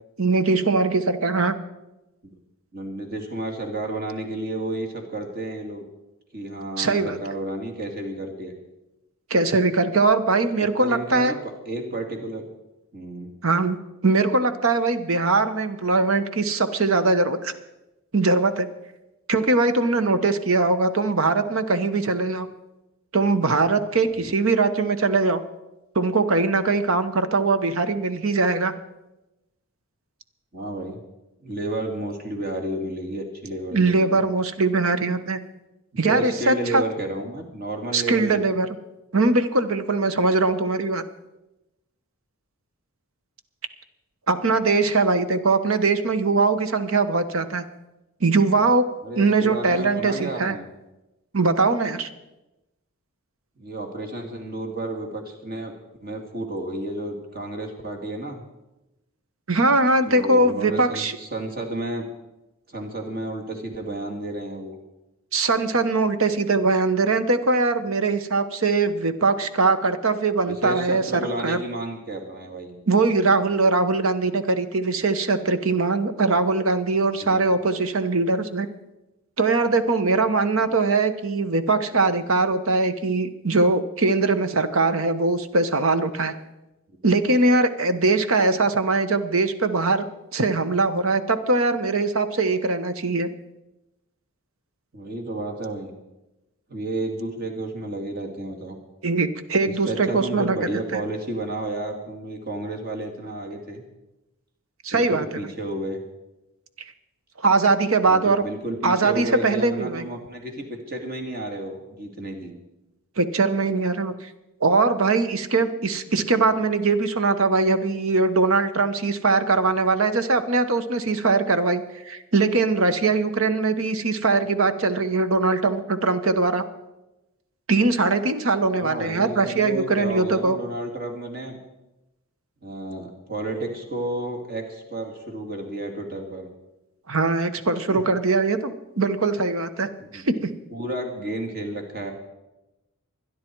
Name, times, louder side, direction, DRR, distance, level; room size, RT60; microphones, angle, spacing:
voice 1, 0.2-1.5 6.8-7.2 9.3-11.3 13.4-17.5 18.1-18.7 19.3-22.5 23.1-25.4 25.9-28.7 33.7-35.4 36.0-36.8 37.9-38.7 39.1-41.0 44.3-47.6 48.2-48.9 49.2-50.6 51.3-52.1 59.5-61.2 65.3-71.6 72.9-78.7 79.4-86.3 87.0-90.0 90.3-93.3 99.0-100.6 100.9-101.0 104.8-105.4 107.4-108.4 108.8-110.1 113.2-114.1 114.6-126.6 127.7-130.6 137.1-139.9 140.1-140.5, right 3 dB, 70° right, 10 dB, 1.0 m, -21 dB
voice 2, 2.7-5.8 6.3-8.5 10.8-11.4 11.7-12.5 12.9-13.3 24.1-24.4 30.5-31.0 31.4-34.2 35.9-38.5 40.1-40.4 49.0-50.7 53.6-58.4 60.1-62.1 62.7-64.8 70.5-72.8 77.2-77.4 80.6-80.7 94.9-95.9 96.7-98.8 99.7-103.8 104.9-106.0 108.1-112.5 128.7-131.6 132.6-136.5 137.9-138.0 140.0-140.2 140.7-142.1, right 1 dB, 45° right, 2 dB, 2.4 m, -31 dB
24.5 x 10.5 x 4.6 m, 0.98 s
head